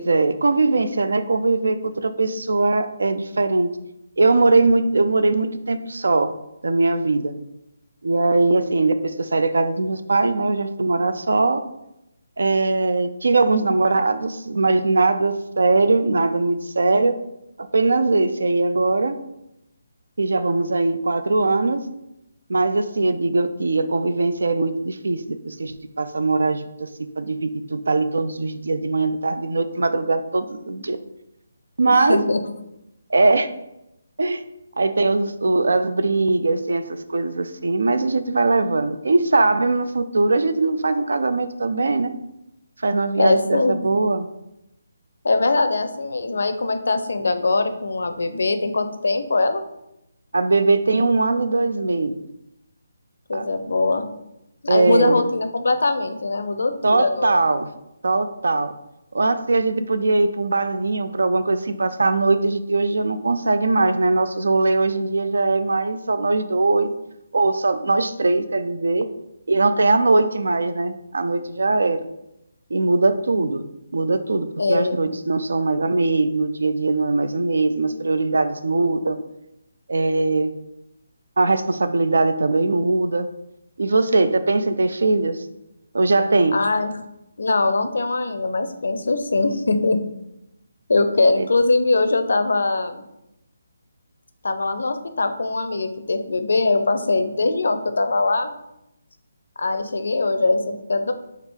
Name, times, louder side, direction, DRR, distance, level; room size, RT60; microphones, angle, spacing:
voice 1, 0.0-3.7 4.2-6.3 6.6-7.3 8.0-11.6 12.4-17.2 17.6-19.1 20.2-21.8 22.5-26.9 27.2-31.0 31.8-32.2 33.1-33.5 34.2-34.4 34.8-42.1 42.8-44.3 50.3-52.1 53.3-53.4 54.7-55.2 56.8-57.7 58.0-58.7 59.1-66.9 67.3-69.1 69.5-72.0 72.7-73.6 73.9-79.2 79.9-80.5 81.4-83.3 83.8-85.5 85.9-86.6 91.4-91.5, right 3 dB, 80° right, 11 dB, 0.3 m, -20 dB
voice 2, 31.8-32.4 43.2-43.8 45.2-49.6 53.3-54.1 54.6-57.4 74.6-75.0 86.5-87.0 87.4-90.0 90.9-93.0 94.4-98.5 99.6-101.1, left 3 dB, 75° left, 9 dB, 0.4 m, -21 dB
3.5 x 2.4 x 4.3 m, 0.87 s
hypercardioid pair, 160°, 0 cm